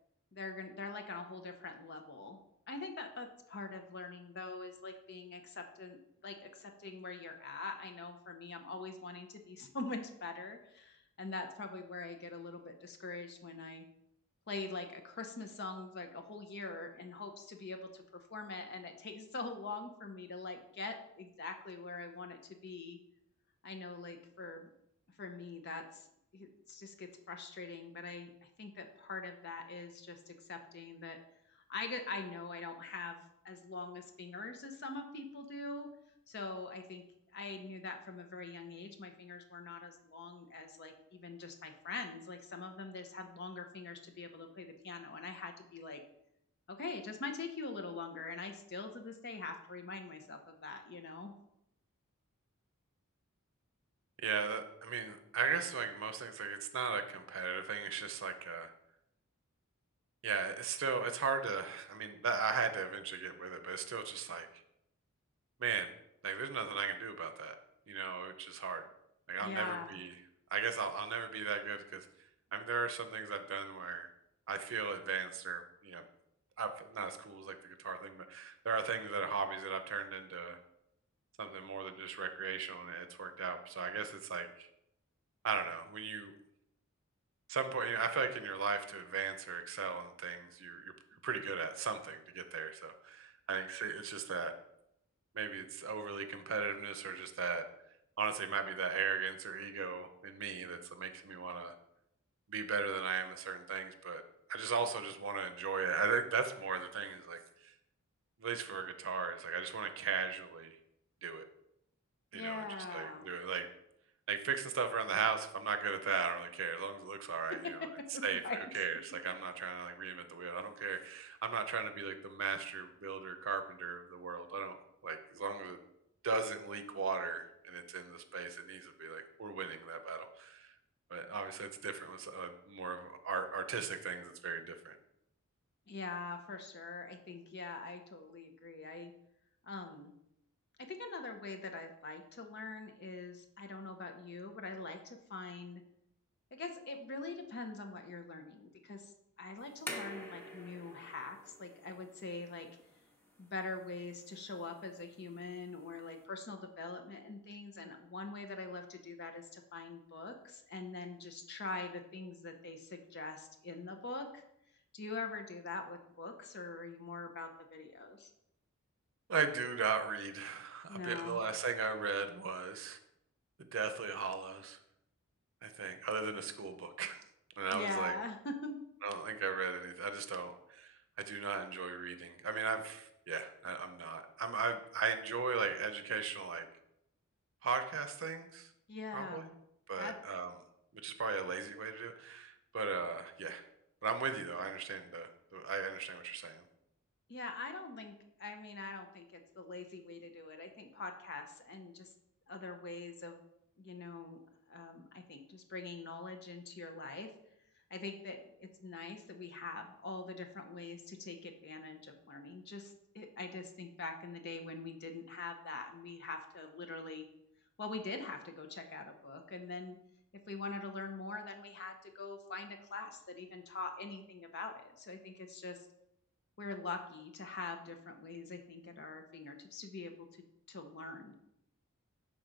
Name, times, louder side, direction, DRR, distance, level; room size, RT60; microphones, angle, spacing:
voice 1, 0.3-2.4 2.7-13.9 14.5-23.0 23.6-24.7 25.2-26.1 26.3-31.2 31.5-35.9 36.3-37.0 37.3-46.0 46.7-51.3 69.4-69.9 112.3-113.3 117.5-118.7 135.9-139.1 139.6-140.1 140.8-145.8 146.5-149.1 149.4-152.7 153.4-164.4 164.9-168.3 170.9-171.4 177.7-178.8 188.9-189.5 190.0-190.2 197.3-202.1 202.5-203.4 203.8-204.4 204.7-207.3 207.9-217.2 217.8-220.0 220.5-225.8 226.6-231.3, left 3 dB, 50° left, 6 dB, 0.7 m, -44 dB
voice 2, 54.2-58.7 60.2-64.6 65.6-65.9 66.2-67.6 67.9-68.9 69.3-70.1 70.5-72.1 72.5-74.1 74.5-76.0 76.6-80.6 81.4-84.7 85.4-86.3 87.5-94.5 95.3-97.6 98.2-101.8 102.5-104.2 104.5-107.7 108.4-110.8 111.2-111.5 112.3-112.6 112.9-113.7 114.3-117.8 118.2-124.8 125.0-125.8 126.2-130.7 131.1-135.0 169.3-173.0 173.6-174.8 175.6-177.2 177.6-178.2 179.0-186.7 187.6-188.7 189.1-189.5 189.9-190.5 190.9-193.6 194.0-196.7, right 5 dB, 65° right, 9 dB, 0.6 m, -37 dB
sound 1, 149.6-156.2, equal, 10° left, 0.9 m, -50 dB
6.0 x 3.8 x 5.1 m, 0.77 s
head